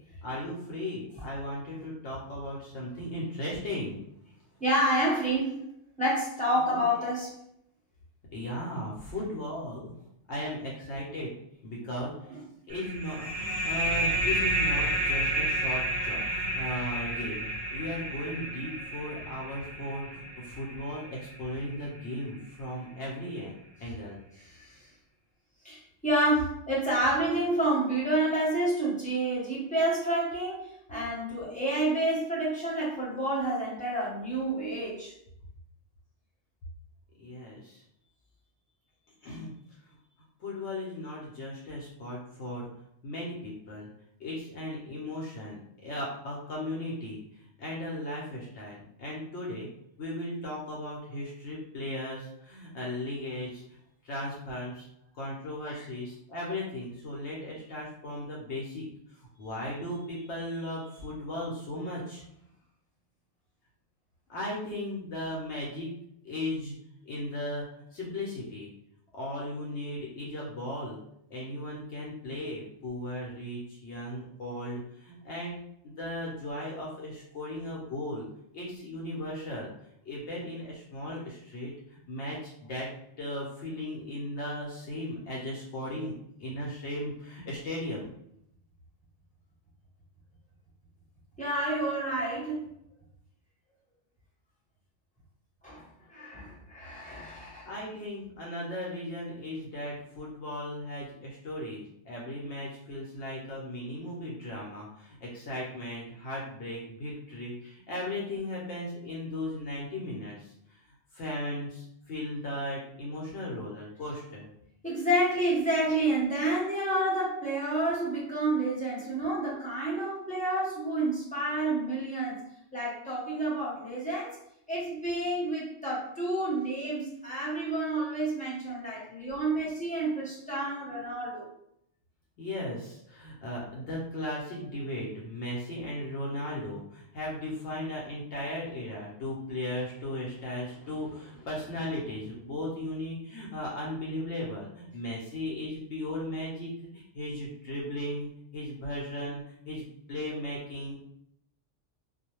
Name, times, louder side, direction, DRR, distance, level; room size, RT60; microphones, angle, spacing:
voice 1, 0.2-4.0 8.3-9.9 10.3-11.3 11.6-23.5 23.8-24.2 37.2-37.8 39.2-39.6 39.9-40.0 40.4-42.7 43.0-43.9 44.2-49.7 50.0-53.6 54.0-54.9 55.1-62.2 64.3-65.9 66.2-66.8 67.1-67.7 67.9-68.7 69.1-71.0 71.3-75.6 75.8-78.3 78.5-79.7 80.0-82.9 83.2-86.1 86.4-88.1 97.7-110.8 111.1-114.5 132.4-149.8 150.1-150.9, left 1 dB, 70° left, -4 dB, 0.9 m, -36 dB
voice 2, 4.6-5.6 6.0-7.3 24.4-24.7 25.6-35.1 55.7-55.8 91.4-92.6 95.6-97.7 114.8-122.4 122.7-124.4 124.7-131.5, right 1 dB, 5° left, -8 dB, 0.8 m, -29 dB
sound 1, 12.7-22.0, right 1 dB, 45° right, 0.4 m, -31 dB
2.4 x 2.1 x 2.9 m, 0.73 s
omnidirectional pair, 1.2 m